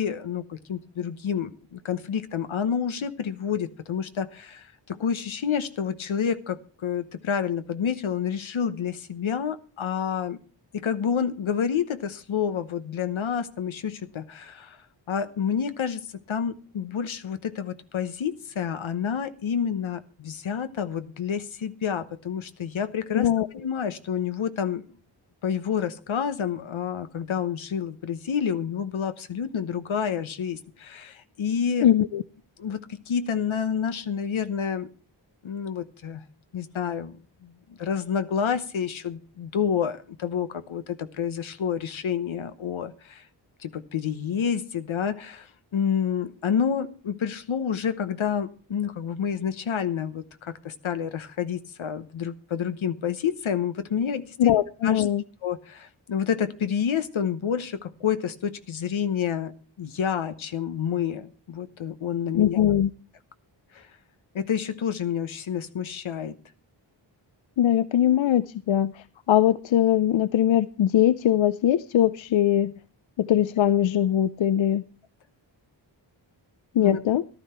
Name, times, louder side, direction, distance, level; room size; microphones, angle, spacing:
voice 1, 0.0-10.4 10.7-14.8 15.1-16.0 16.3-23.3 23.5-24.8 25.4-31.9 32.6-34.9 35.4-36.2 36.5-43.2 43.6-45.5 45.7-54.5 54.8-55.0 55.4-59.5 59.8-62.6 63.7-63.9 64.3-66.3 76.8-77.0, left 7 dB, 90° left, 1.0 m, -29 dB
voice 2, 23.1-23.5 31.8-32.2 54.4-55.2 62.3-62.9 67.6-72.7 73.2-74.8 76.7-77.2, left 11 dB, 75° left, 0.6 m, -21 dB
14.0 x 12.0 x 4.4 m
wide cardioid pair, 95°, 46 cm